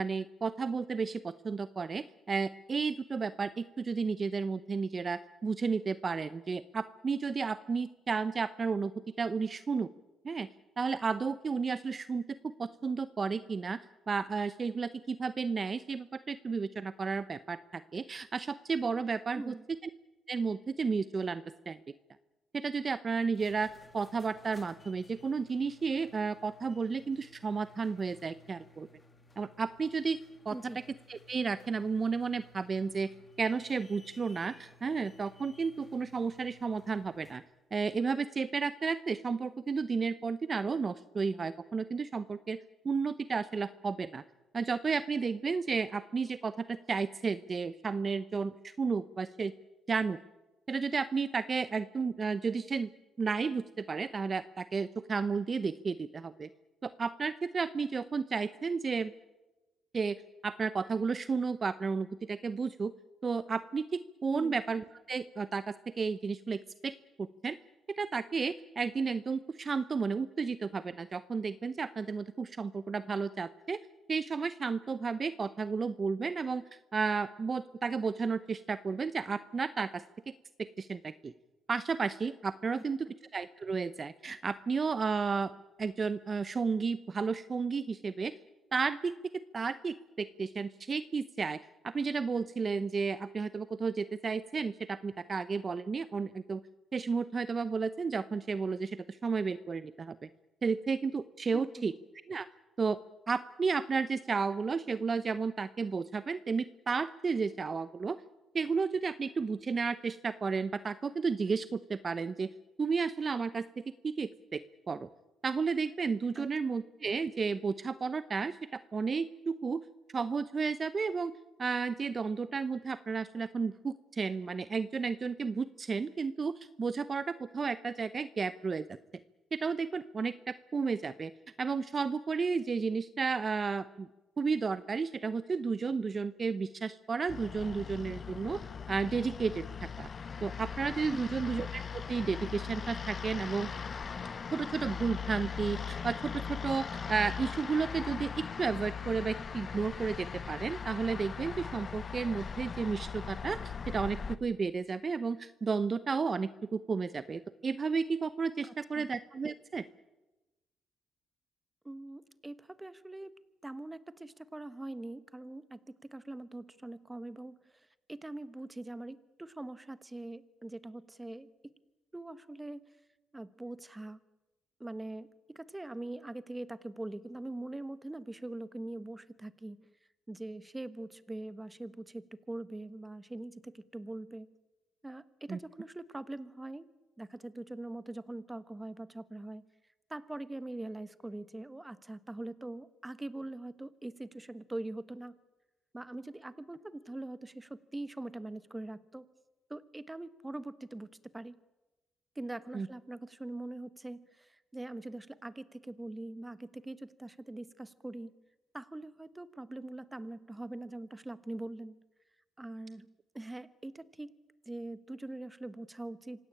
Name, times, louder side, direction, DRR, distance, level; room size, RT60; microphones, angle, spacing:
voice 1, 0.0-8.9 9.2-9.9 10.2-10.5 10.8-13.8 14.1-19.5 20.3-21.8 22.5-28.9 29.4-30.2 30.4-30.6 31.1-33.1 33.4-37.4 37.7-42.6 42.8-44.2 44.5-49.5 49.9-50.2 50.7-52.9 53.2-56.5 56.8-59.1 59.9-60.2 60.4-62.9 63.2-66.9 67.2-67.6 68.0-73.8 74.1-76.6 76.9-80.0 80.8-81.3 81.7-85.5 85.8-88.3 88.7-91.6 91.8-96.6 96.9-100.2 100.6-101.9 102.3-102.5 102.8-103.0 103.3-108.2 108.5-112.5 112.8-113.6 114.0-114.6 114.9-115.1 115.4-119.8 120.1-121.3 121.6-128.8 129.5-131.3 131.6-134.1 134.4-138.6 138.9-140.1 140.4-143.7 144.5-159.8 185.5-185.6 202.7-202.9, right 5 dB, 35° right, 14 dB, 0.8 m, -32 dB
sound 1, 23.2-37.5, left 2 dB, 25° left, 2.3 m, -59 dB
voice 2, 30.5-30.8 64.3-64.6 82.7-82.8 101.5-101.9 116.3-116.5 141.1-141.4 158.7-159.1 161.8-163.3 163.6-171.7 172.1-172.9 173.3-174.2 174.8-179.9 180.3-184.5 185.0-186.9 187.2-189.7 190.1-195.3 195.9-199.3 199.7-201.6 202.3-208.3 208.7-212.0 212.6-214.3 214.6-216.5, right 2 dB, 15° right, 14 dB, 1.3 m, -43 dB
sound 2, 137.3-154.4, left 6 dB, 40° left, 1.1 m, -40 dB
26.0 x 17.0 x 8.8 m, 1.1 s
cardioid pair, 90°, 0 cm